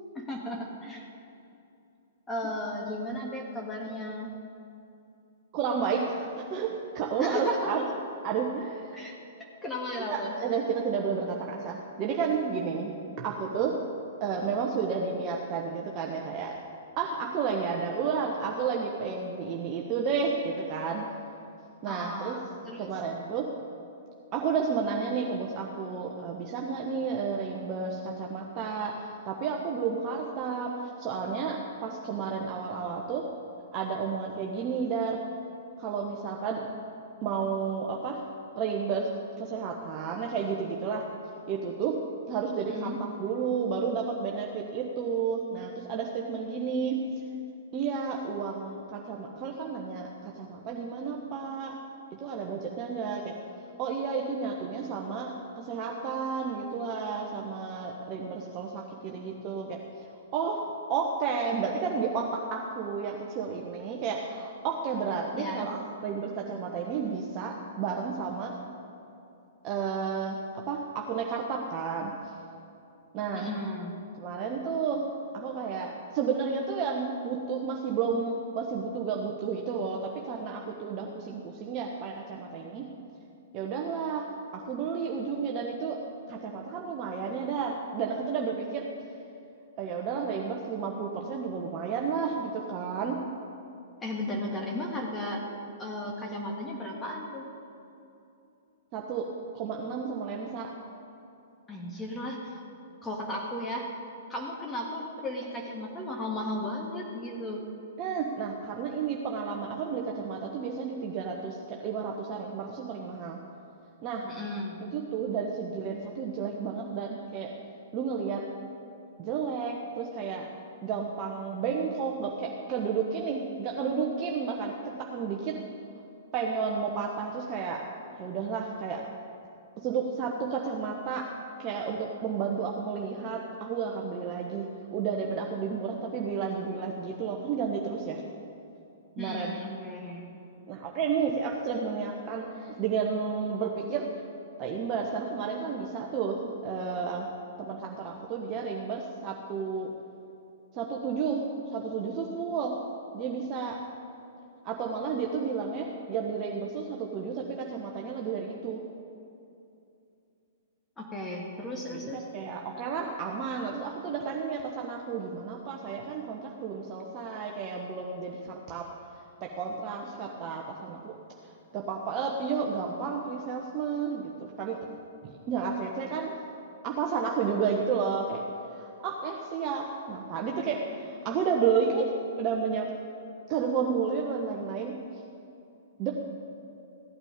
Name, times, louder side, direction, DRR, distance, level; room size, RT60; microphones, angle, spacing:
voice 1, 0.1-1.0 2.3-4.3 7.2-7.7 8.9-9.1 9.6-10.3 21.9-22.9 42.7-43.0 65.3-65.7 73.3-73.9 94.0-95.4 95.8-97.5 101.7-102.6 103.0-103.9 104.3-107.6 114.2-114.8 139.2-140.2 161.0-162.3, left 1 dB, 15° left, -1 dB, 1.6 m, -35 dB
voice 2, 5.5-7.8 8.2-9.1 10.0-12.9 13.2-13.7 14.2-16.5 17.0-21.1 21.8-22.4 22.8-23.5 24.3-33.2 33.7-35.2 35.8-36.6 37.2-38.2 38.5-39.1 39.4-41.0 41.5-41.9 42.3-42.9 43.2-46.9 47.7-51.7 52.2-53.3 53.8-59.8 60.3-60.6 60.9-68.5 69.6-70.4 70.7-72.1 73.1-73.5 74.2-75.0 75.3-80.0 80.2-82.8 83.5-84.3 84.5-86.0 86.3-88.8 89.8-93.2 94.3-94.5 98.9-99.3 99.5-100.7 108.0-113.4 114.0-114.3 114.9-117.5 117.9-118.4 119.2-120.4 120.8-125.5 126.3-127.8 128.2-129.0 129.8-131.2 131.6-134.6 134.9-138.2 139.2-139.6 140.7-144.1 144.6-147.3 147.6-149.9 150.7-151.4 151.7-152.7 153.1-153.8 154.6-158.8 161.9-168.8 169.6-171.1 171.7-174.8 175.2-176.4 176.8-178.4 178.7-182.1 182.4-182.9 183.5-184.9 186.0-186.1, right 6 dB, 35° right, -1 dB, 1.1 m, -31 dB
15.5 x 8.9 x 5.1 m, 2.6 s
hypercardioid pair, 115°, 0 cm